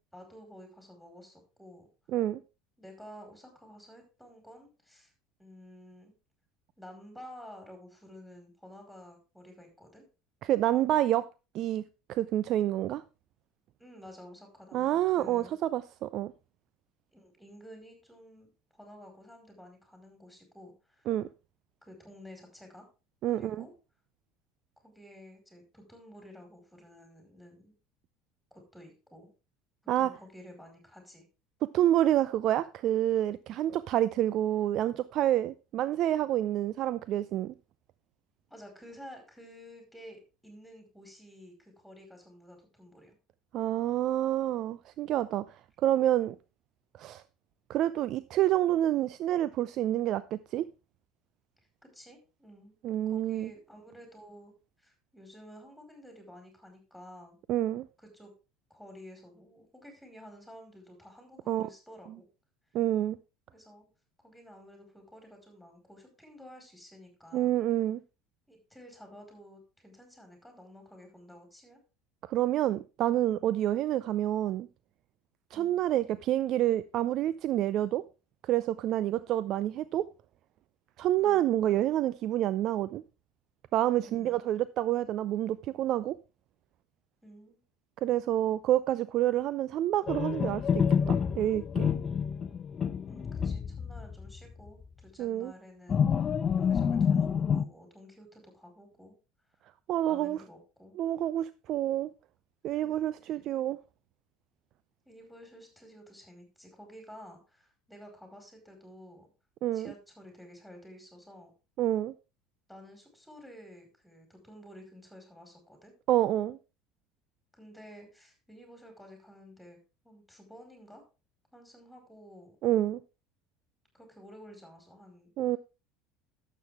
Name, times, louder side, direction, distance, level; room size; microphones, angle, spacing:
voice 1, 0.1-1.9 2.8-5.1 5.4-6.1 6.8-10.0 13.8-15.5 17.1-21.1 21.8-22.9 23.3-23.7 24.8-27.7 28.5-29.3 30.0-31.2 38.5-43.2 51.9-52.8 53.1-54.5 54.8-57.4 58.1-58.3 58.7-62.2 63.5-63.9 64.2-67.5 68.5-71.8 75.5-75.8 81.2-81.5 84.0-84.5 87.2-87.6 93.1-96.1 96.6-99.1 100.0-101.0 102.7-103.0 103.2-103.4 105.0-109.3 109.7-111.5 112.7-115.9 117.5-119.8 120.0-121.0 121.5-122.6 123.9-125.6, equal, ahead, 4.8 m, -51 dB
voice 2, 10.4-11.2 11.5-11.8 12.1-13.0 14.7-16.3 21.1-21.3 23.2-23.7 29.9-30.1 31.7-37.5 43.5-46.4 47.0-47.2 47.7-50.7 52.8-53.5 57.5-57.9 61.5-61.7 62.7-63.2 67.3-68.0 72.3-74.7 75.5-78.0 78.4-80.0 81.0-83.0 83.7-86.2 88.0-91.9 95.2-95.5 99.9-100.4 101.0-102.1 102.6-103.8 109.6-109.9 111.8-112.1 116.1-116.6 122.6-123.0 125.4-125.6, right 13 dB, 45° right, 0.4 m, -28 dB
sound 1, 90.1-94.4 94.7-94.8 95.9-97.6, left 7 dB, 30° left, 0.6 m, -28 dB
11.5 x 7.5 x 3.6 m
figure-of-eight pair, 70°, 0 cm